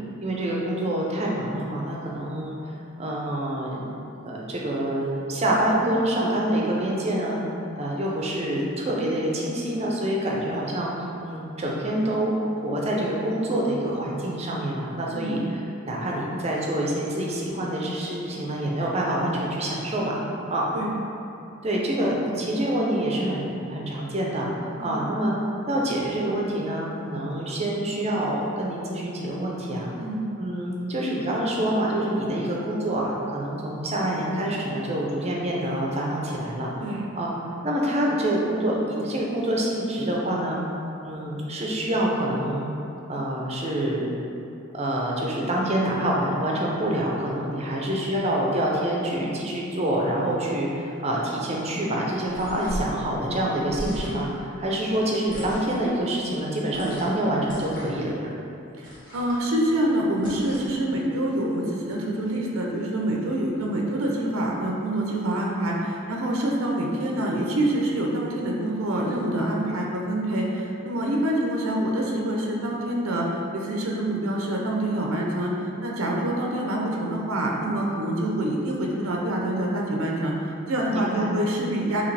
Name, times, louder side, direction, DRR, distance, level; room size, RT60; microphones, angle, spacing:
voice 1, 0.2-2.6 3.0-3.9 4.2-7.4 7.8-10.9 11.2-15.4 15.9-20.2 20.5-20.6 21.6-25.3 25.7-29.9 30.4-36.7 37.2-37.3 37.6-40.6 41.0-42.7 43.1-44.1 44.7-58.2 80.9-81.3, right 1 dB, 30° right, -3 dB, 0.6 m, -26 dB
voice 2, 15.1-15.5 20.7-20.9 24.8-25.1 30.0-30.3 36.8-37.0 58.8-82.0, right 1 dB, 90° right, -1 dB, 0.6 m, -26 dB
sound 1, 52.2-52.9 53.7-54.4 55.2-55.8 56.7-57.2 57.4-58.0 58.8-59.4 60.2-60.8, equal, 40° left, 1.4 m, -36 dB
4.9 x 3.0 x 3.3 m, 2.8 s
head